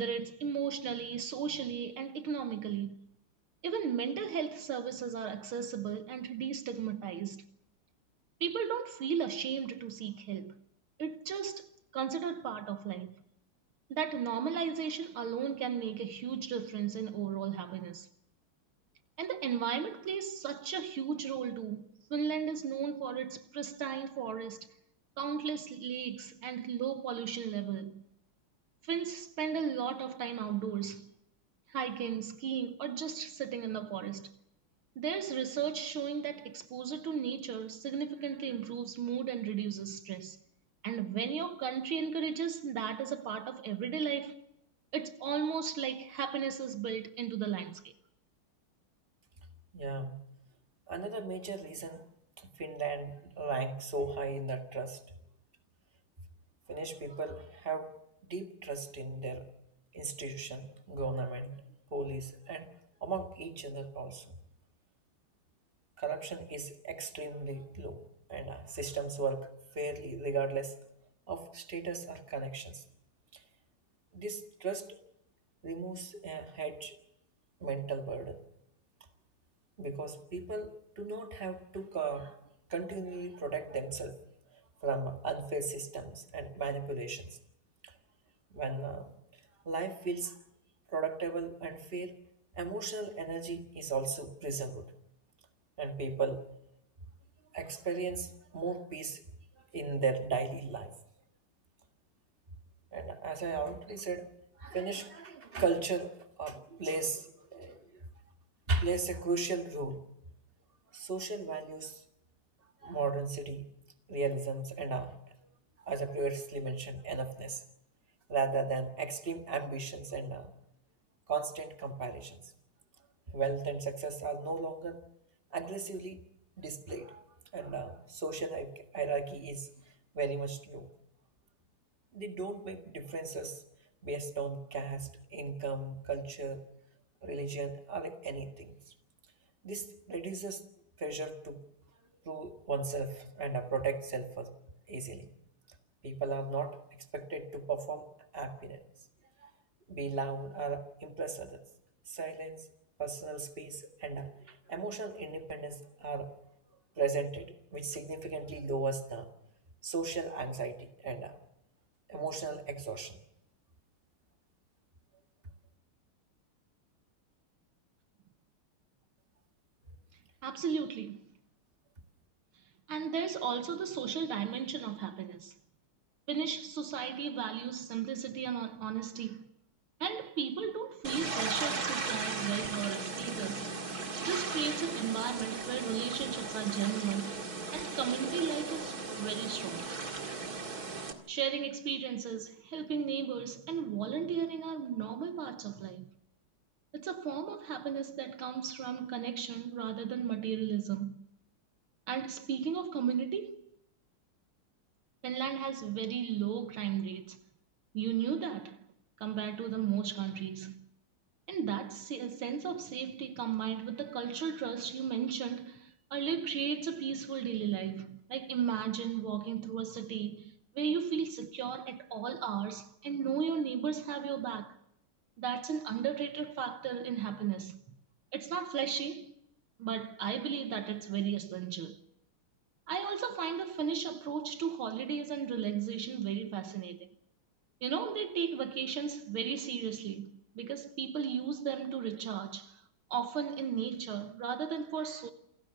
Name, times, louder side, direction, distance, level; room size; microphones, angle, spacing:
voice 1, 0.0-3.0 3.6-7.4 8.4-10.5 11.0-11.7 11.9-13.2 13.9-18.1 19.2-21.8 22.1-24.6 25.2-28.0 28.8-31.1 31.7-34.3 35.0-40.4 40.8-44.4 44.9-47.9 170.4-171.2 172.9-175.5 176.3-179.5 180.0-183.7 184.2-187.4 187.7-189.9 191.3-196.1 196.9-201.2 202.1-203.6 205.2-207.4 207.9-208.8 209.2-210.8 211.5-224.8 225.4-227.8 228.3-229.3 229.8-232.0 232.9-237.1 237.8-242.8 243.1-245.3, right 8 dB, 75° right, 2.0 m, -35 dB
voice 2, 49.7-50.2 50.9-52.1 52.4-55.0 56.7-57.9 58.3-59.5 59.9-61.6 61.9-62.7 63.0-64.3 66.0-68.0 68.3-70.7 71.3-72.8 74.1-74.9 75.6-77.0 77.6-78.4 79.8-82.4 82.7-84.2 84.8-87.4 87.8-87.9 88.5-89.1 89.7-90.4 90.9-92.1 92.6-94.9 95.8-96.5 97.5-99.2 99.7-100.9 102.9-104.3 104.6-106.1 106.4-108.0 108.7-110.1 110.9-112.0 112.8-113.7 114.1-115.2 115.8-117.6 118.3-120.5 121.3-122.5 123.3-125.0 125.5-126.2 126.6-127.2 127.5-129.7 130.1-130.9 132.1-133.6 134.0-136.6 137.2-138.8 139.6-140.6 141.0-141.6 142.3-144.6 144.9-145.3 146.0-148.0 148.3-148.8 149.4-149.5 149.9-151.6 152.1-152.7 153.0-156.3 157.0-159.3 159.8-161.4 162.1-163.2, right 4 dB, 25° right, 1.9 m, -36 dB
sound 1, 181.0-191.1, right 3 dB, 45° right, 2.6 m, -37 dB
28.5 x 17.0 x 6.9 m
omnidirectional pair, 2.4 m